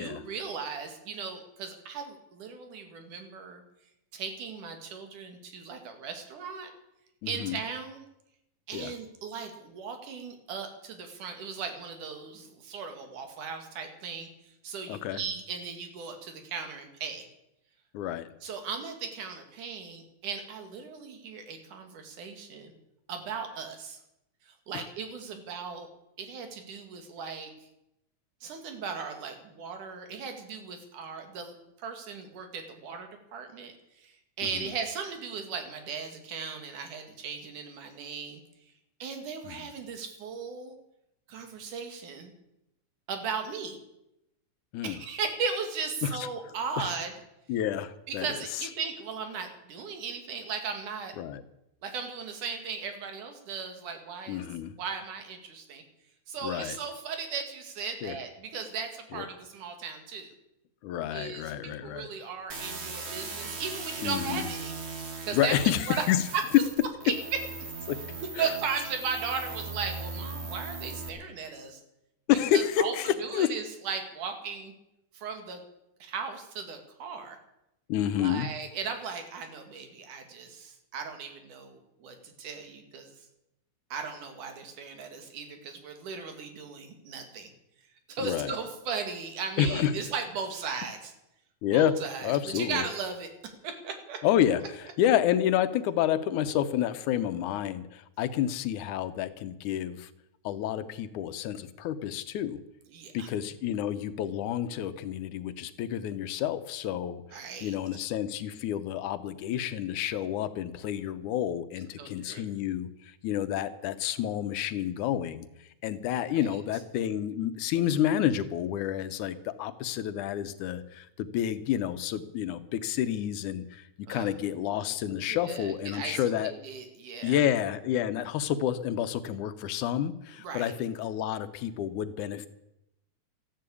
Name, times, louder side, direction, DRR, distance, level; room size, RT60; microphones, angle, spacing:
voice 1, 0.0-3.6 4.1-6.7 7.3-8.0 8.7-17.3 18.4-22.7 23.1-24.0 24.4-25.9 26.2-27.5 28.4-38.4 39.0-40.7 41.3-42.3 43.1-43.8 44.8-47.1 48.1-51.1 51.8-54.5 54.8-55.8 56.3-60.3 61.1-64.7 65.2-66.0 66.3-66.4 67.1-67.2 68.4-71.8 72.5-74.7 75.1-75.6 76.0-77.4 78.2-83.3 83.9-87.5 88.1-91.1 91.7-93.3 93.6-94.2 102.9-103.3 107.3-107.8 112.0-112.4 116.3-116.5 124.1-124.3 125.3-127.4 130.4-130.7, right 5 dB, 85° right, 6 dB, 3.6 m, -37 dB
voice 2, 7.2-7.6 8.7-8.9 14.9-15.2 17.9-18.3 24.7-24.8 34.6-34.7 39.4-39.7 44.7-45.0 46.0-46.3 46.8-46.9 47.5-48.3 51.2-51.4 54.3-54.7 56.4-56.8 58.0-58.2 59.1-59.3 60.8-62.1 64.0-64.5 65.3-66.2 67.9-68.0 68.4-68.5 72.3-73.5 77.9-78.5 88.2-88.5 89.6-89.9 91.6-92.0 92.2-92.8 94.2-100.1 100.4-102.6 103.1-115.5 115.8-126.5 127.2-132.5, left 10 dB, 80° left, 12 dB, 2.3 m, -29 dB
sound 1, 62.5-71.1, right 3 dB, 50° right, 0.8 m, -39 dB
13.5 x 11.5 x 8.4 m, 0.86 s
omnidirectional pair, 3.5 m